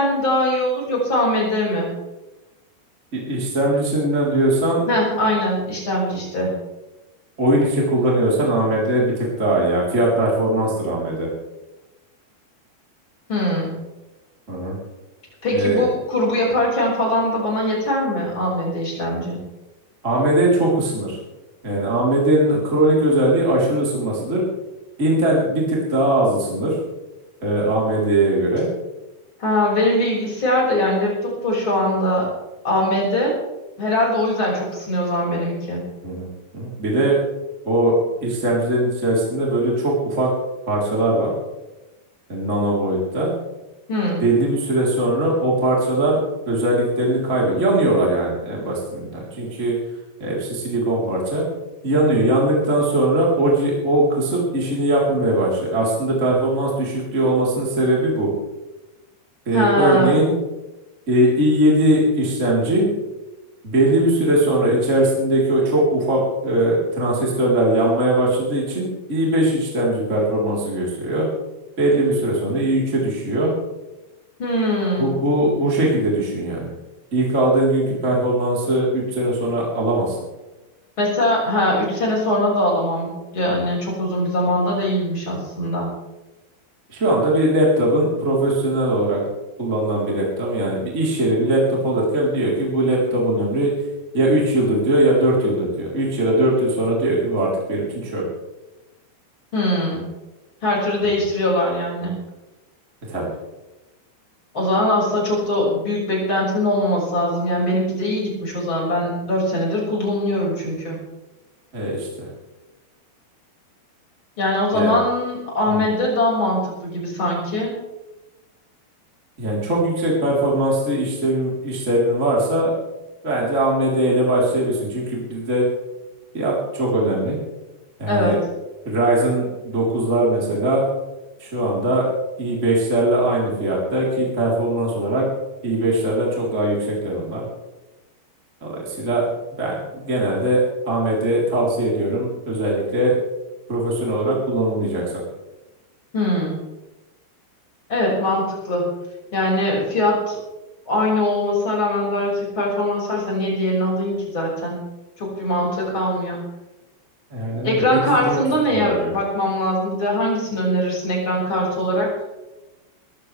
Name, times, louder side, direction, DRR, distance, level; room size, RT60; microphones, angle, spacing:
voice 1, 0.0-1.9 4.9-6.5 13.3-13.7 15.4-19.4 29.4-32.3 32.6-33.4 33.8-35.8 43.9-44.2 59.5-60.2 74.4-75.1 81.0-83.1 83.3-85.9 99.5-100.0 100.6-102.1 104.5-111.0 114.4-117.7 128.1-128.3 146.1-146.6 147.9-148.9 149.3-150.4 150.9-154.8 155.2-156.4 157.6-162.1, left 1 dB, 25° left, -3 dB, 6.7 m, -21 dB
voice 2, 3.1-4.8 7.4-11.3 14.5-14.8 15.5-15.8 20.0-21.2 21.6-24.4 25.0-26.8 27.4-28.7 36.0-36.3 36.5-37.2 37.6-37.9 38.2-40.3 40.7-41.3 42.3-43.3 44.2-46.2 46.5-49.8 50.2-51.5 51.8-58.3 59.5-60.3 61.1-62.9 63.6-71.3 71.8-73.5 75.0-76.7 77.1-80.2 86.9-89.3 89.6-93.7 94.1-98.2 103.1-103.3 111.7-112.1 114.7-115.0 115.7-115.9 119.4-122.7 123.2-125.6 126.3-127.4 128.0-128.4 128.8-130.8 131.4-132.1 132.4-135.3 135.6-137.4 138.6-139.3 139.5-143.1 143.7-145.0 157.3-158.0 158.2-158.4 158.8-159.1, right 1 dB, 15° right, -4 dB, 3.9 m, -20 dB
21.0 x 16.0 x 3.5 m, 1.0 s
omnidirectional pair, 5.1 m